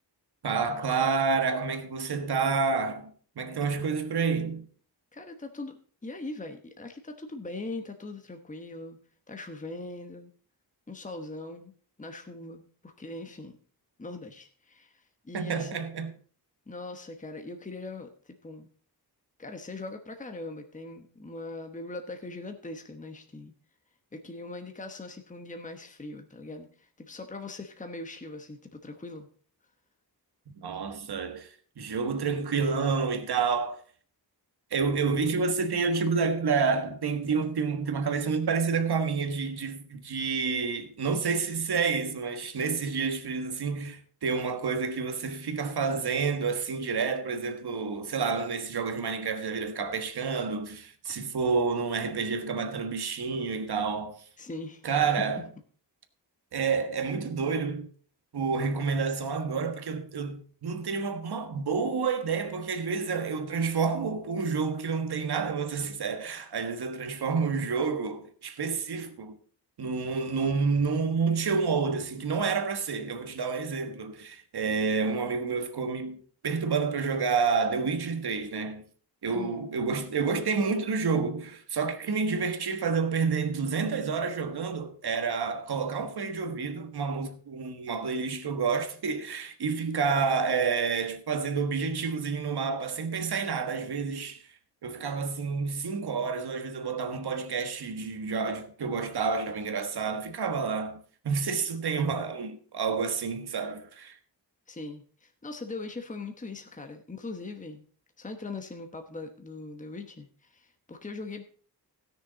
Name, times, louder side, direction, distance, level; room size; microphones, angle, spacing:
voice 1, 0.4-3.1 3.4-4.7 15.3-16.1 30.6-33.8 34.7-54.2 54.8-55.5 56.5-57.9 58.3-69.4 69.8-78.8 79.2-94.4 94.8-104.2, right 5 dB, 70° right, 1.5 m, -29 dB
voice 2, 5.1-5.8 6.0-9.0 9.3-10.3 10.9-11.7 12.0-13.6 14.0-15.9 16.7-18.7 19.4-23.5 24.1-29.3 54.4-54.8 79.3-79.6 104.7-107.8 108.2-111.4, left 2 dB, 20° left, 1.1 m, -41 dB
16.0 x 6.9 x 4.0 m
wide cardioid pair, 120°, 40 cm